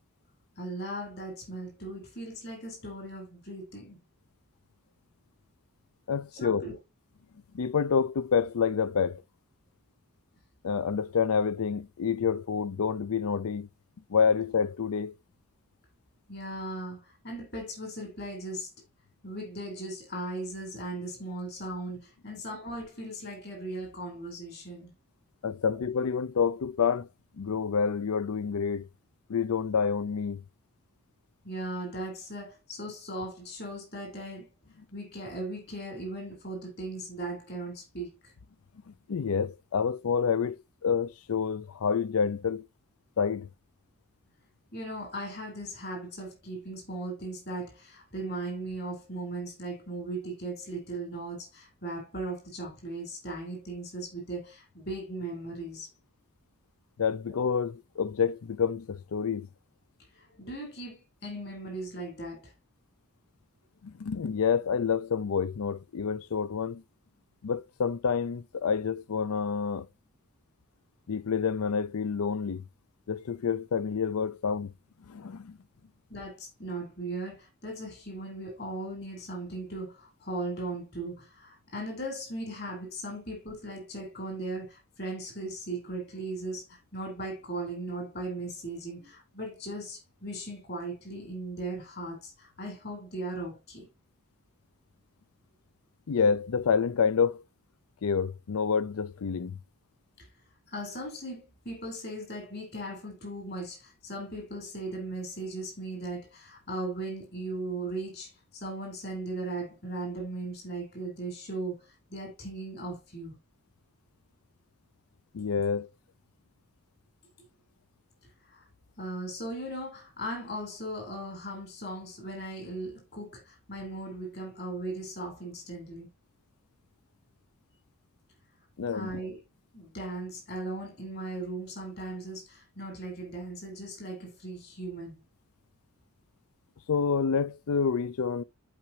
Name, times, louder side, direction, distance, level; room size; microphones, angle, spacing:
voice 1, 0.6-4.0 6.3-6.8 16.3-18.7 19.2-24.9 25.7-25.8 31.4-34.5 34.9-38.3 44.7-55.9 60.1-62.5 76.1-93.9 100.2-100.3 100.7-111.8 112.1-113.3 118.5-118.7 119.0-126.1 128.9-129.4 129.7-135.2, right 2 dB, 50° left, 3.7 m, -38 dB
voice 2, 6.1-6.7 7.5-9.2 10.6-13.7 14.1-15.1 25.4-27.1 27.4-28.9 29.3-30.4 38.9-42.7 43.2-43.5 57.0-59.5 63.8-66.8 67.4-69.9 71.1-72.6 73.1-74.7 75.1-75.6 96.1-97.4 98.0-99.6 115.3-115.9 128.8-129.2 136.9-138.4, left 6 dB, 90° left, 0.5 m, -28 dB
14.0 x 4.9 x 2.9 m
head